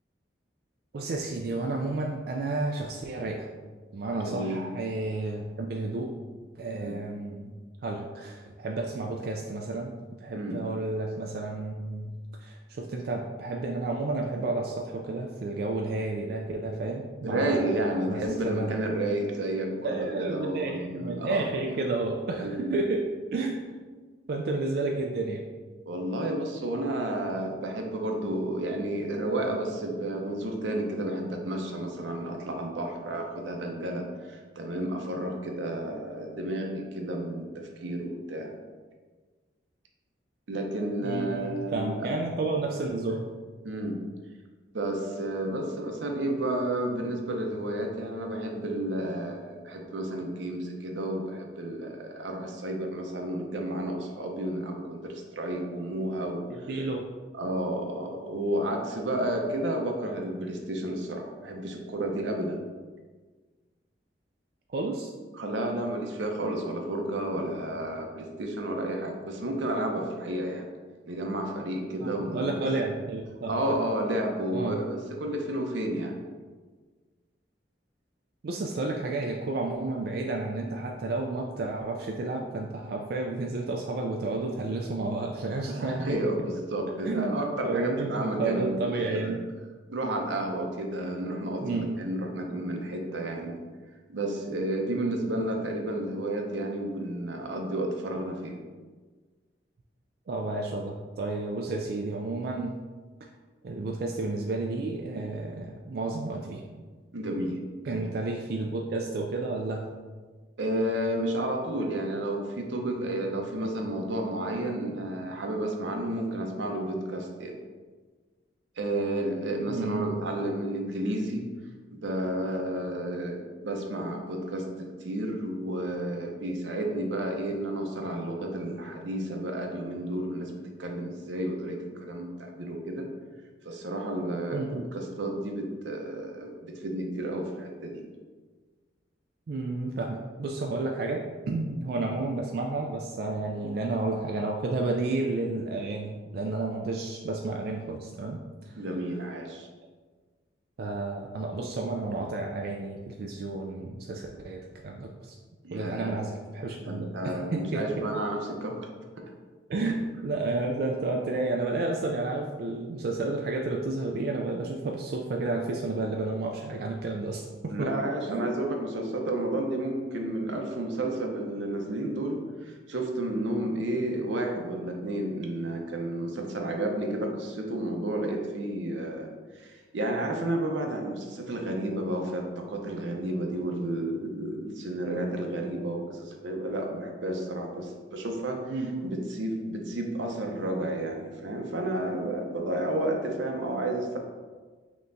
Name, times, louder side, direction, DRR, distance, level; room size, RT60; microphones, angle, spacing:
voice 1, 0.9-3.5 3.9-6.1 6.6-7.5 7.8-12.1 12.4-18.8 19.8-23.0 23.3-23.6 24.3-25.4 41.0-43.3 56.7-57.0 64.7-65.1 72.0-73.5 74.5-74.8 78.4-86.2 87.0-89.4 91.6-92.0 100.3-102.8 103.6-106.6 107.9-109.9 119.7-120.2 134.5-134.8 139.5-148.8 150.8-155.3 155.7-158.0 159.7-167.9 168.3-168.5 188.7-189.1, right 2 dB, 55° right, 1 dB, 0.3 m, -31 dB
voice 2, 4.1-4.6 6.7-7.0 10.3-10.6 16.8-16.9 17.2-21.4 22.4-22.7 25.9-38.5 40.5-42.1 43.6-44.0 44.7-56.7 57.3-62.6 65.3-70.6 71.1-72.7 73.5-76.2 85.7-89.3 89.9-93.6 94.1-98.6 107.1-108.1 110.6-117.5 118.8-121.5 121.9-133.1 133.6-138.0 148.8-149.7 155.6-156.1 156.8-158.9 159.2-159.3 167.7-188.7 189.0-194.2, right 1 dB, 85° right, 2 dB, 0.6 m, -31 dB
5.4 x 2.9 x 2.6 m, 1.4 s
head